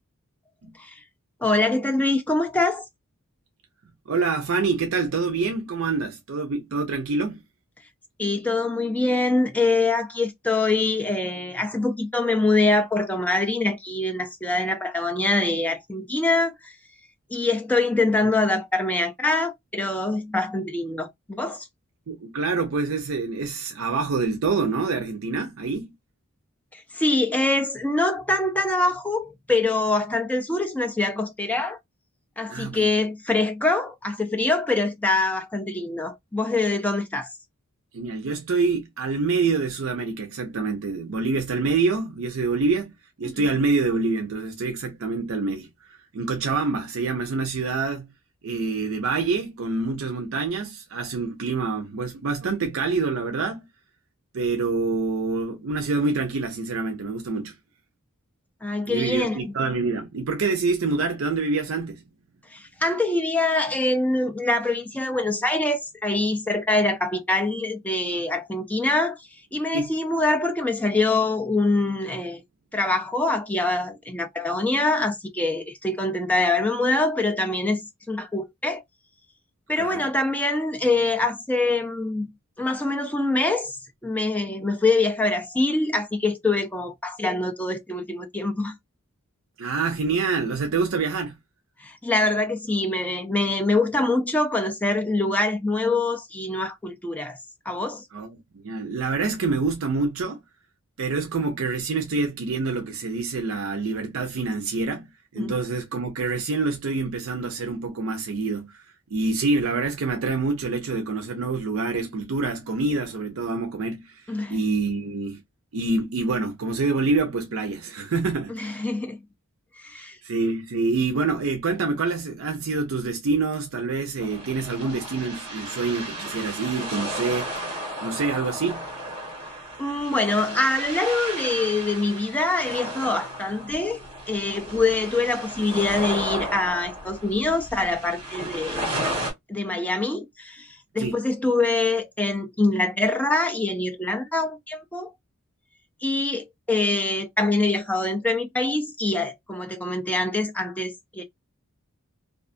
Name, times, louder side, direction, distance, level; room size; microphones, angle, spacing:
voice 1, 1.4-2.8 8.2-16.8 17.3-21.7 26.7-31.8 32.4-37.3 43.2-43.4 58.6-59.5 62.5-72.4 72.7-78.8 79.7-82.3 82.6-88.8 91.8-97.4 97.7-98.1 105.4-105.6 114.3-114.6 118.5-119.2 119.8-120.2 129.8-138.9 139.5-145.1 146.0-151.2, left 2 dB, 5° left, 0.3 m, -24 dB
voice 2, 4.1-7.4 22.1-25.9 32.5-32.9 37.9-42.9 43.2-48.1 48.4-53.7 54.3-57.6 58.9-62.0 69.7-69.9 79.8-80.1 89.6-91.3 98.1-100.4 101.0-108.8 109.1-114.2 114.5-115.4 115.7-118.8 120.0-127.5 128.0-128.8 141.0-141.2, right 4 dB, 65° right, 0.5 m, -26 dB
sound 1, 124.2-139.3, right 1 dB, 25° right, 1.2 m, -34 dB
2.4 x 2.4 x 2.4 m
head